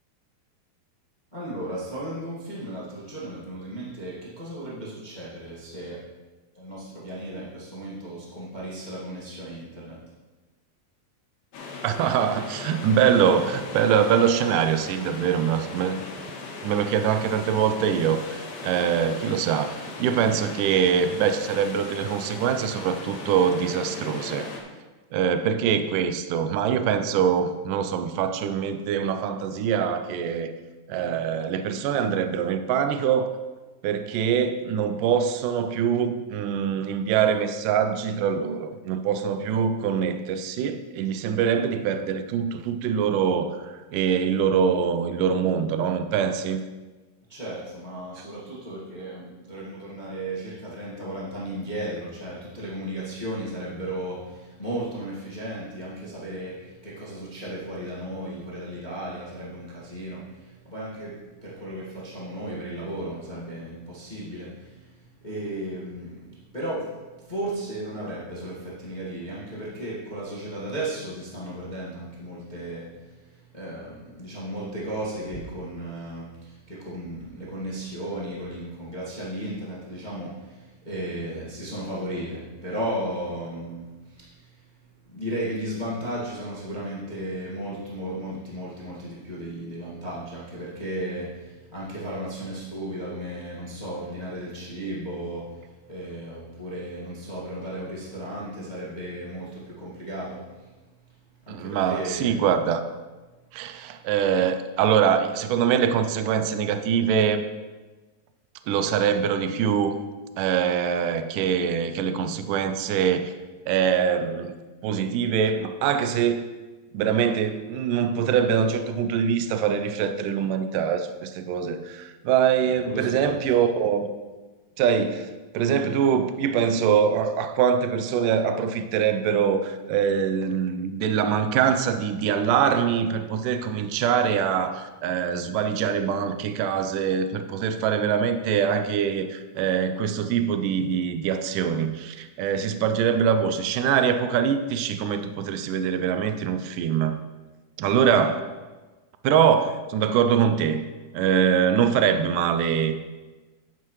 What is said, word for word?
Allora, stavo vedendo un film l'altro giorno e mi è venuto in mente che cosa dovrebbe succedere se nel nostro pianeta in questo momento scomparisse la connessione internet. Bello, bello, bello scenario, sì, davvero, me lo, me- me lo chiedo anche tante volte io. Eh, chi lo sa? Io penso che beh, ci sarebbero delle conseguenze soprattutto disastrose. Eh, perché questo? Ma io penso, non lo so, mi faccio in mente una fantasia che eh, le persone andrebbero nel panico perché non possono più mh, inviare messaggi tra loro, non possono più connettersi e gli sembrerebbe di perdere tutto, tutto il loro, eh, il loro, il loro mondo, no? Non pensi? Certo, ma soprattutto perché dovremmo tornare circa trenta quaranta anni indietro, cioè tutte le comunicazioni sarebbero molto meno efficienti, anche sapere che cosa succede fuori da noi, fuori dall'Italia, sarebbe un casino, ma poi anche per quello che facciamo noi, per il lavoro, sarebbe impossibile. E, però forse non avrebbe solo effetti negativi, anche perché con la società da adesso si stanno perdendo anche molte, ehm, diciamo, molte cose che con, eh, che con le connessioni, con l'in- con- grazie all'internet, diciamo, eh, si sono favorite. Però mh, direi che gli svantaggi sono sicuramente molto, mo- molti, molti, molti di più dei, dei vantaggi, anche perché anche fare un'azione stupida come, non so, ordinare del cibo, eh, oppure, non so, prenotare a un ristorante sarebbe molto più complicato, anche Ma sì, perché... guarda, eh, allora, secondo me le conseguenze negative lo sarebbero di più eh, che, che le conseguenze ehm, positive, anche se veramente non potrebbe da un certo punto di vista fare riflettere l'umanità eh, su queste cose. Ma eh, per Quello sicuramente. esempio, sai, per esempio tu, io penso a, a quante persone approfitterebbero ehm, della mancanza di, di allarmi per poter cominciare a eh, svaligiare banche, case, per poter fare veramente anche eh, questo tipo di, di- di azioni. Eh, si spargerebbe la voce, scenari apocalittici come tu potresti vedere veramente in un film. Allora, però sono d'accordo con te, eh, non farebbe male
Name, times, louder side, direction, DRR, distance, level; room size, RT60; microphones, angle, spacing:
voice 1, 1.3-6.0 6.5-10.0 47.3-100.7 101.4-102.4 122.6-123.4, right 1 dB, 65° left, -7 dB, 0.4 m, -35 dB
sound 1, 11.5-24.6, left 3 dB, 85° left, 3.2 m, -38 dB
voice 2, 11.8-16.0 16.6-24.5 25.1-30.5 30.9-33.3 33.8-46.6 101.5-102.8 103.5-107.5 108.7-110.0 110.4-113.3 113.7-114.6 114.8-116.5 116.9-124.1 124.8-147.2 147.8-148.5 149.2-150.8 151.1-152.9, right 7 dB, 80° right, 9 dB, 2.0 m, -23 dB
10.5 x 9.6 x 3.1 m, 1.2 s
omnidirectional pair, 4.1 m